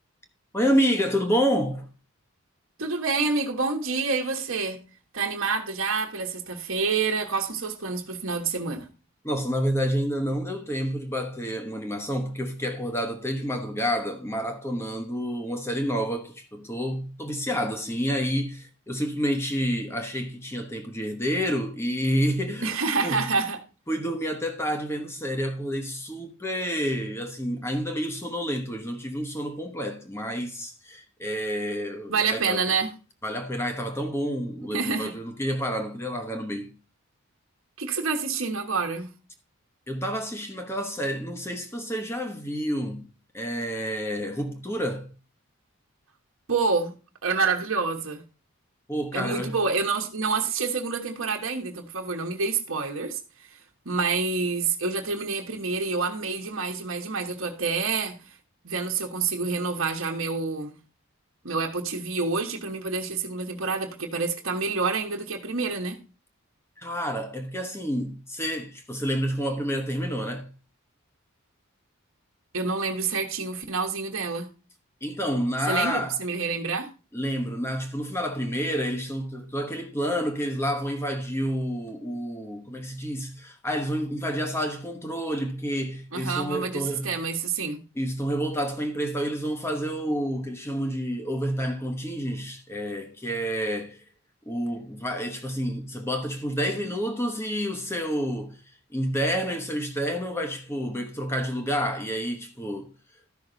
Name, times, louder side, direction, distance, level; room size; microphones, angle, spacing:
voice 1, 0.5-1.9 9.2-22.7 23.0-23.2 23.9-32.6 33.2-36.7 39.9-43.1 43.3-45.1 48.9-49.5 66.8-70.5 75.0-76.2 77.1-87.1 88.0-94.0 94.4-98.6 98.9-102.9, equal, 10° left, 1.1 m, -29 dB
voice 2, 2.8-4.8 5.1-8.9 22.6-23.6 32.1-32.9 34.7-35.1 37.8-39.1 46.5-46.9 47.2-48.2 49.1-58.3 58.6-60.7 61.4-66.0 72.5-74.5 75.6-76.9 86.1-87.8, right 4 dB, 65° right, 1.3 m, -28 dB
13.0 x 6.0 x 3.9 m
head